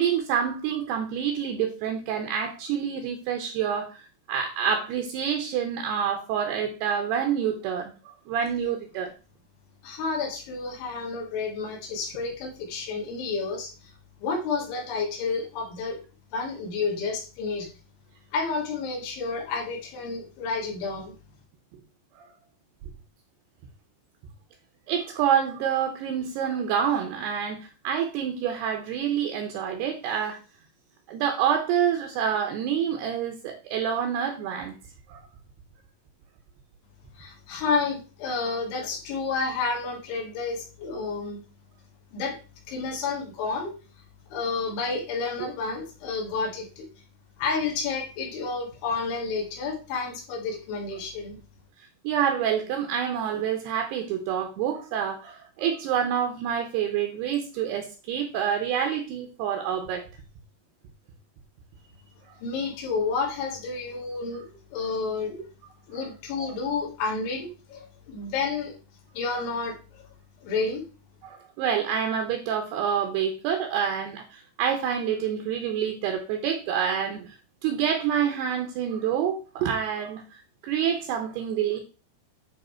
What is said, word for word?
Doing something completely different can actually refresh your uh, appreciation uh, for it uh, when you turn when you return. Huh, that's true. I have not read much historical fiction in years. What was the title of the one you just finished? I want to make sure I return write it down. It's called The Crimson Gown, and I think you had really enjoyed it. Uh, the author's uh, name is Eleanor Vance. Hi, uh, that's true. I have not read this. Um, that Crimson Gone uh, by Eleanor Vance. Uh, got it. I will check it out online later. Thanks for the recommendation. You are welcome. I am always happy to talk books. Uh, it's one of my favorite ways to escape uh, reality for a bit. Me too. What else do you uh, would to do unread when you're not reading? Well, I am a bit of a baker and I find it incredibly therapeutic and to get my hands in dough and create something delicious.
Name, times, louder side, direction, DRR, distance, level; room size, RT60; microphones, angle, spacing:
voice 1, 0.0-7.9 8.3-9.1 22.2-22.3 24.9-30.4 31.1-34.7 35.1-35.2 38.4-38.6 52.0-60.0 71.2-77.3 77.6-81.8, right 8 dB, 75° right, 4 dB, 2.6 m, -27 dB
voice 2, 9.8-13.9 14.2-16.0 16.3-17.7 18.3-21.2 37.2-41.4 42.1-42.4 42.7-43.7 44.3-46.9 47.4-51.4 62.4-65.4 65.9-68.7 69.1-70.1 70.4-70.8, left 4 dB, 80° left, -1 dB, 4.4 m, -30 dB
10.5 x 3.5 x 4.4 m, 0.34 s
omnidirectional pair, 5.4 m